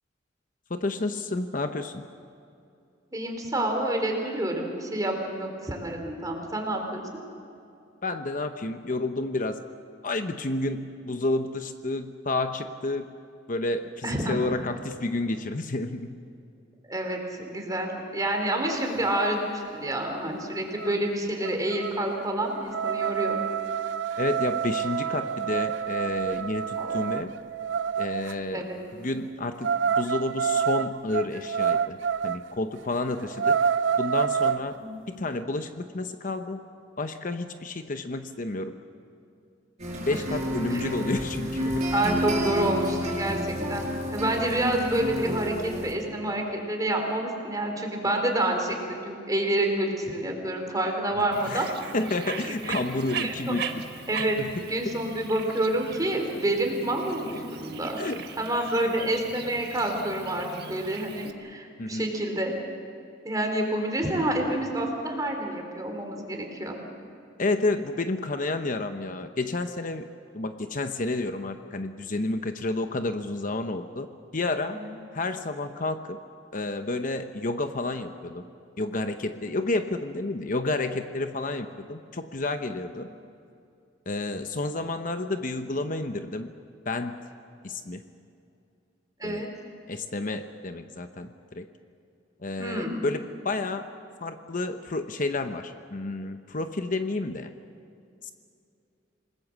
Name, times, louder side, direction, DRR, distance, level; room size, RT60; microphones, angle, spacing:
voice 1, 0.7-2.0 8.0-9.6 10.0-13.1 13.5-16.1 24.2-27.3 28.0-28.7 29.0-32.0 32.2-33.6 34.0-34.8 35.1-36.6 37.0-38.7 40.1-41.8 51.2-51.7 51.9-53.6 54.2-54.5 58.0-58.2 58.5-58.9 61.8-62.1 67.4-70.1 70.3-74.1 74.3-74.8 75.1-76.2 76.5-78.4 78.8-83.1 84.1-86.5 86.8-87.2 87.6-88.0 89.2-89.5 89.9-91.7 92.4-93.9 94.2-97.5 98.2-98.3, left 2 dB, 45° left, 8 dB, 0.9 m, -30 dB
voice 2, 3.1-7.2 14.0-14.4 16.8-23.4 26.8-27.0 28.5-28.8 34.8-35.0 40.4-40.9 41.9-43.9 44.1-51.7 52.3-52.8 53.2-53.6 54.1-54.4 54.7-58.0 58.4-62.5 63.2-66.8 74.7-75.0 89.2-89.5 92.6-93.0, right 1 dB, 20° right, 2 dB, 3.8 m, -28 dB
sound 1, 20.4-20.5 20.8-21.1 21.4-28.3 29.6-32.4 32.8-32.9 33.3-34.6, right 7 dB, 85° right, 0.6 m, -27 dB
sound 2, 39.8-45.9, equal, 40° right, 6.0 m, -30 dB
Bird, 51.3-61.3, right 6 dB, 60° right, 1.4 m, -39 dB
27.5 x 20.0 x 7.4 m, 2.5 s
head